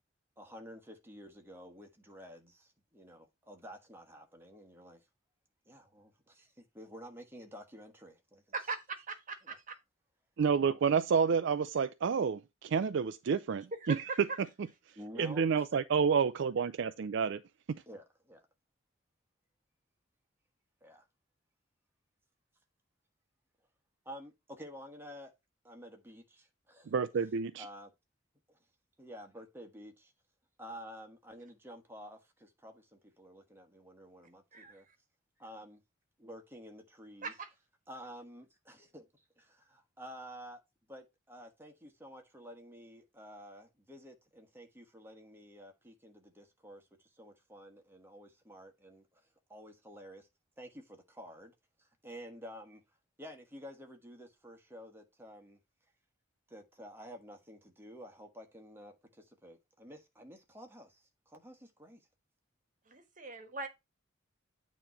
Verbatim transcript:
one hundred fifty years ago with dreads, you know, oh, that's not happening. And you're like, yeah, well, we're not making a documentary. Like, no, look, when I saw that, I was like, oh, Canada was different. No. And then I was like, oh, oh, colorblind casting, got it. Yeah, yeah. Yeah. Um, okay, well, I'm gonna, I'm at a beach. Birthday beach. Uh, yeah, birthday beach. Um, I'm gonna jump off because probably some people are looking at me wondering what I'm up to here. Um, lurking in the trees. Um, uh, but uh, thank you so much for letting me uh, visit, and thank you for letting me uh, peek into the discourse, which is so much fun and always smart and always hilarious. Thank you for the card. And um, yeah, and if you guys ever do this for a show that um, that uh, I have nothing to do, I hope I can uh, participate. I miss I miss Clubhouse. Clubhouse is great. Listen, like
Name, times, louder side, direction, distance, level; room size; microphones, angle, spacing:
voice 1, 0.4-5.0 5.6-8.4 9.4-9.6 14.9-15.6 17.9-18.4 20.8-21.0 24.0-25.3 25.6-26.9 27.6-27.9 29.0-30.1 30.6-34.9 35.4-35.8 36.2-37.3 37.9-39.0 39.4-40.6 40.9-49.2 49.5-50.3 50.6-52.8 53.2-55.6 56.5-62.0, equal, 10° right, 1.4 m, -51 dB
voice 2, 8.5-9.7 13.7-14.2 34.5-34.9 37.2-37.5 62.9-63.7, right 4 dB, 40° right, 1.3 m, -40 dB
voice 3, 10.4-14.1 15.2-17.4 17.7-17.8 26.9-27.7, right 6 dB, 65° right, 0.4 m, -29 dB
8.9 x 3.1 x 5.6 m
head